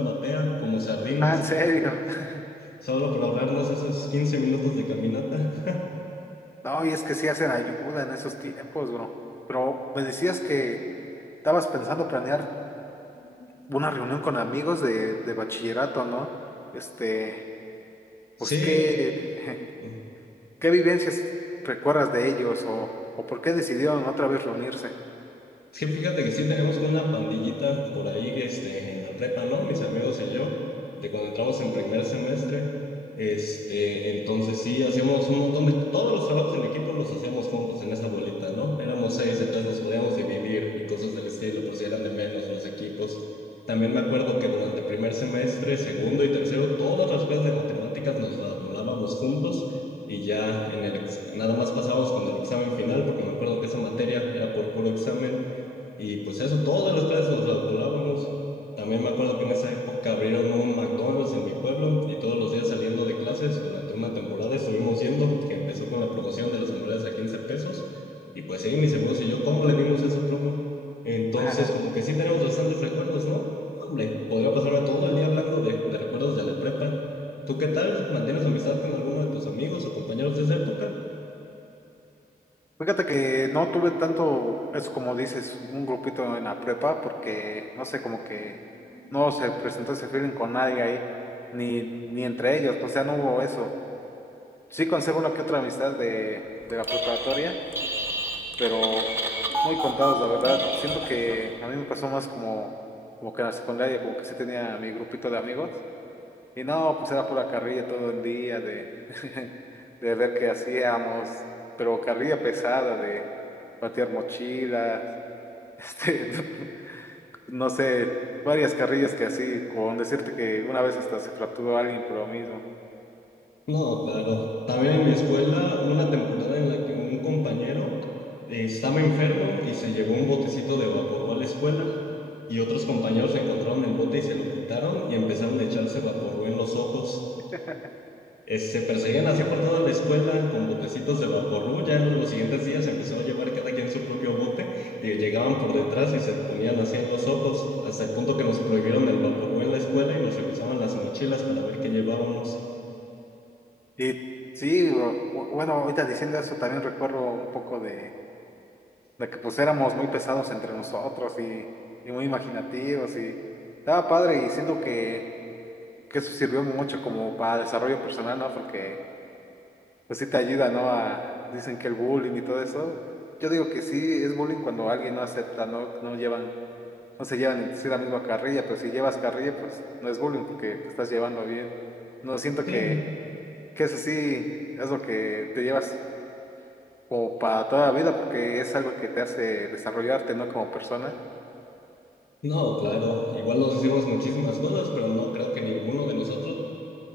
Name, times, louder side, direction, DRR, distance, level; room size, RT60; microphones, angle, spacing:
voice 1, 0.0-1.4 2.8-5.8 13.2-13.3 13.7-13.8 18.4-18.8 19.8-20.0 25.7-30.5 31.0-32.7 33.2-43.2 43.7-49.6 50.1-55.4 56.0-58.3 58.8-67.8 68.3-70.6 71.0-73.5 73.8-77.0 77.5-80.9 88.7-89.1 123.7-127.9 128.5-131.9 132.5-137.2 138.5-152.6 182.7-183.0 192.4-196.5, left 2 dB, 70° left, 2 dB, 1.3 m, -26 dB
voice 2, 1.2-2.4 6.6-9.1 9.5-10.8 11.4-12.5 13.7-16.3 16.7-17.4 18.4-19.7 20.6-21.2 21.6-22.9 23.3-24.9 71.4-71.7 82.8-88.6 89.1-91.0 91.5-93.7 94.7-96.4 96.7-97.6 98.6-99.1 99.6-102.7 103.2-105.7 106.6-109.5 110.0-111.3 111.8-113.3 113.8-115.0 115.8-117.2 117.5-118.1 118.4-122.6 137.7-137.8 154.0-154.2 154.6-158.1 159.2-161.7 162.1-163.4 163.9-165.2 166.1-169.0 170.1-173.0 173.4-176.5 177.2-181.7 182.2-183.0 183.8-184.5 184.8-185.9 187.1-191.1, left 1 dB, 15° left, 6 dB, 0.8 m, -27 dB
Telephone, 96.7-97.4 97.7-101.4, equal, 15° right, 0.9 m, -28 dB
11.5 x 9.3 x 5.2 m, 3.0 s
cardioid pair, 55°, 17 cm